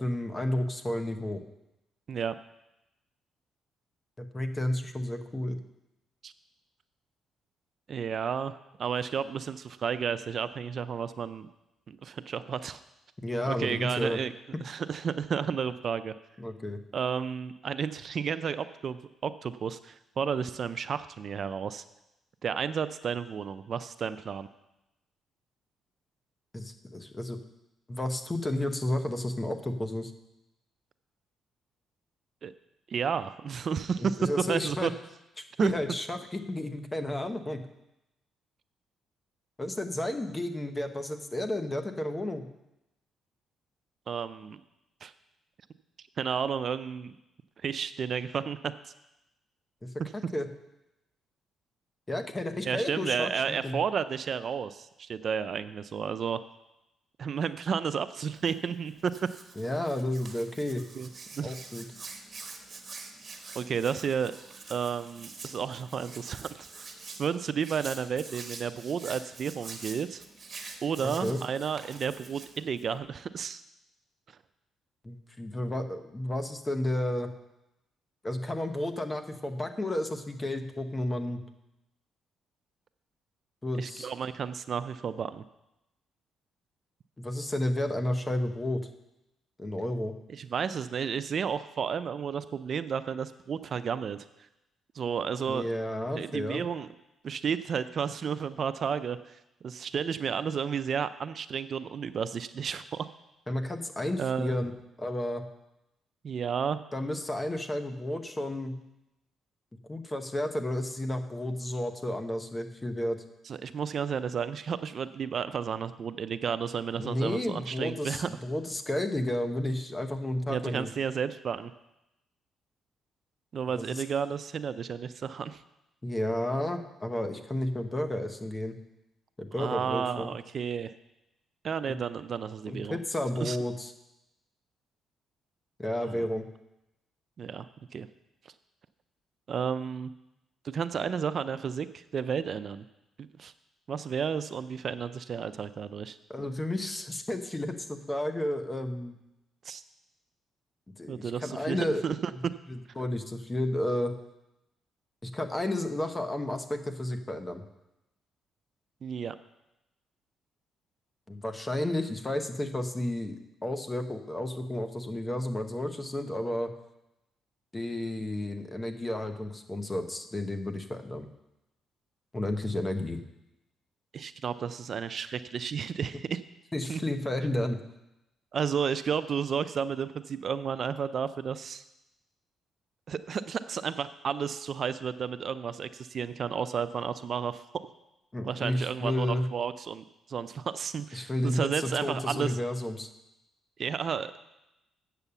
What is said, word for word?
einem eindrucksvollen Niveau. Ja. Der Breakdance ist schon sehr cool. Ja, aber ich glaube, ein bisschen zu freigeistig, abhängig davon, was man für einen Job hat. Ja, okay, egal. Ja... Andere Frage. Okay. Ähm, ein intelligenter Oktopus fordert dich zu einem Schachturnier heraus. Der Einsatz, deine Wohnung. Was ist dein Plan? Also, was tut denn hier zur Sache, dass das ein Oktopus ist? Äh, ja. Das ist also, ich spiele halt Schach gegen ihn, keine Ahnung. Was ist denn sein Gegenwert? Was setzt er denn? Der hat ja keine Wohnung. Ähm, keine Ahnung, irgendein Fisch, den er gefangen hat. Das ist ja Kacke. Ja, keine ich Ja, stimmt, er, er, er fordert dich heraus, steht da ja eigentlich so. Also, mein Plan ist abzulehnen. Ja, das ist okay. Auch gut. Okay, das hier ähm, ist auch nochmal interessant. Würdest du lieber in einer Welt leben, in der Brot als Währung gilt, oder okay. einer, in der Brot illegal ist? Was ist denn der... Also kann man Brot dann nach wie vor backen, oder ist das wie Geld drucken und man... Ich glaube, man kann es nach wie vor backen. Was ist denn der Wert einer Scheibe Brot in Euro? Ich weiß es nicht. Ich sehe auch vor allem irgendwo das Problem da, wenn das Brot vergammelt. So, also Ja, die fair. Währung besteht halt quasi nur für ein paar Tage. Das stelle ich mir alles irgendwie sehr anstrengend und unübersichtlich vor. Ja, man kann es Ähm, einfrieren, aber ja, da müsste eine Scheibe Brot schon gut was wert sein, oder ist sie nach Brotsorte anders we- viel wert? also ich muss ganz ehrlich sagen, ich glaube, ich würde lieber einfach sagen, dass Brot illegal ist, weil mir das sonst einfach Nee, zu Brot anstrengend wäre. ist, Brot ist geil, Digga. Und wenn ich einfach nur einen Ja, Tag du kannst lang. dir ja selbst backen. Nur weil es Das ist. illegal ist, hindert dich ja nichts daran. Ja, aber ich kann nicht mehr Burger essen gehen. Der Ah, Burgerbrötchen. okay. Ja, nee, dann, dann ist es die Und Währung. Pizzabrot. Ja, Währung. Ja, okay. Ähm, du kannst eine Sache an der Physik der Welt ändern. Was wäre es und wie verändert sich der Alltag dadurch? Also für mich ist das jetzt die letzte Frage. Ähm, Wird dir ich das kann zu eine, viel? oh, nicht zu viel. Äh, ich kann eine Sache am Aspekt der Physik verändern. Ja. Wahrscheinlich, ich weiß jetzt nicht, was die Auswirkung, Auswirkungen auf das Universum als solches sind, aber den Energieerhaltungsgrundsatz, den, den würde ich verändern. Unendliche Energie. Ich glaube, das ist eine schreckliche Idee. Ich will ihn verändern. Also, ich glaube, du sorgst damit im Prinzip irgendwann einfach dafür, dass, dass einfach alles zu heiß wird, damit irgendwas existieren kann, außerhalb von atomarer Form. Wahrscheinlich Ich irgendwann nur noch will, Quarks und sonst was. ich will Du den letzten zersetzt Tod einfach des alles. Universums. Ja,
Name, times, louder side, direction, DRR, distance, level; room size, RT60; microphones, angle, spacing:
voice 1, 0.0-1.4 4.2-5.6 13.2-14.2 16.4-16.8 26.5-27.4 27.9-30.1 34.0-34.9 35.4-37.6 39.6-42.4 49.8-49.9 50.3-50.5 52.1-53.8 59.6-61.1 61.4-61.9 71.0-71.4 75.0-77.3 78.2-81.4 83.6-84.1 87.2-88.8 89.6-90.1 95.5-96.6 103.5-104.7 105.0-105.4 106.9-108.8 109.9-113.2 117.0-120.9 123.8-124.0 126.0-128.7 129.4-130.3 132.7-133.9 135.8-136.4 146.3-149.1 151.0-152.0 152.7-154.1 155.2-157.6 161.3-166.7 167.7-171.3 172.3-173.2 176.7-177.8 188.3-189.5 191.1-193.1, left 1 dB, 20° left, 7 dB, 1.0 m, -32 dB
voice 2, 7.9-11.5 11.9-12.8 13.5-14.3 14.6-16.1 16.9-21.8 22.4-24.5 32.4-32.5 32.9-34.9 35.6-35.7 44.1-44.6 45.0-45.1 46.2-47.2 47.6-48.7 50.0-50.1 52.7-56.4 57.2-59.1 61.0-61.1 61.3-61.6 63.6-64.3 64.7-66.7 67.2-70.2 70.8-73.6 83.8-85.4 90.3-94.2 94.9-95.7 96.1-96.9 97.2-103.1 104.2-104.5 106.2-106.8 113.5-118.3 120.5-121.7 123.5-125.6 129.5-130.9 131.6-133.0 133.4-133.6 136.0-136.2 137.4-137.7 137.9-138.1 139.5-140.1 140.6-142.8 143.4-143.5 143.9-146.2 149.6-149.8 151.1-152.5 159.0-159.4 174.1-176.4 176.9-177.0 178.5-181.8 183.1-187.6 188.4-192.6 193.8-194.3, right 7 dB, 55° right, 13 dB, 0.4 m, -32 dB
Hands, 58.3-73.0, right 4 dB, 35° right, 1.5 m, -46 dB
8.1 x 6.9 x 7.0 m, 0.91 s
cardioid pair, 90°, 0 cm